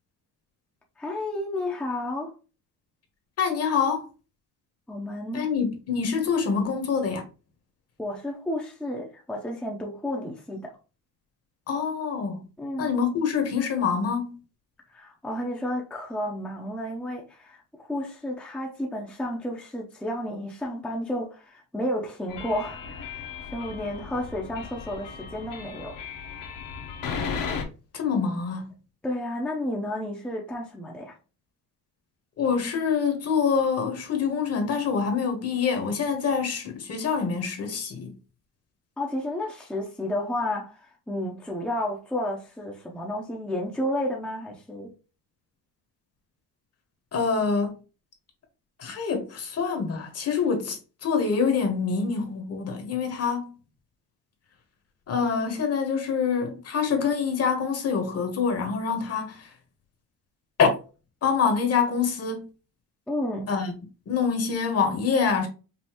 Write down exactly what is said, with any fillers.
嗨，你好，嗨，你好。哎，我们你你是做什么工作的呀？我是护士，我之前读护理系的。哦，那你嗯，们护士平时忙吗？我和你说可忙了，因为护士他基本上就是只要你一上班就没有停过，就连喝水上厕所的时间都没有。这么忙啊？对啊，那你呢？你是干什么的呀？我是做数据工程，但是我还没有毕业，我现在在实学校里面实习。哦，其实那实习的话，你主要做的是什么东西？研究类的吗？还是？呃，他也不算吧，其实我其做的也有点迷迷糊糊的，因为他呃现在就是他是跟一家公司有合作，然后让他帮忙那家公司嗯。呃弄一些网页啊。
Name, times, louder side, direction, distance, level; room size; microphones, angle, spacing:
voice 1, 1.0-2.3 4.9-5.5 6.7-6.8 8.0-10.7 12.6-12.9 14.9-17.6 17.9-23.2 23.5-26.0 29.0-31.1 39.0-44.9 63.1-63.5, left 1 dB, 5° left, 0.6 m, -31 dB
voice 2, 3.4-4.1 5.3-7.2 11.7-12.5 12.8-14.4 27.9-28.7 32.4-38.1 47.1-47.8 48.8-53.6 55.1-59.5 60.6-60.7 61.2-62.5 63.5-63.7 64.1-65.5, left 5 dB, 40° left, 1.1 m, -25 dB
sound 1, 22.3-27.6, left 6 dB, 55° left, 1.1 m, -36 dB
5.4 x 2.6 x 2.9 m
cardioid pair, 150°, 39 cm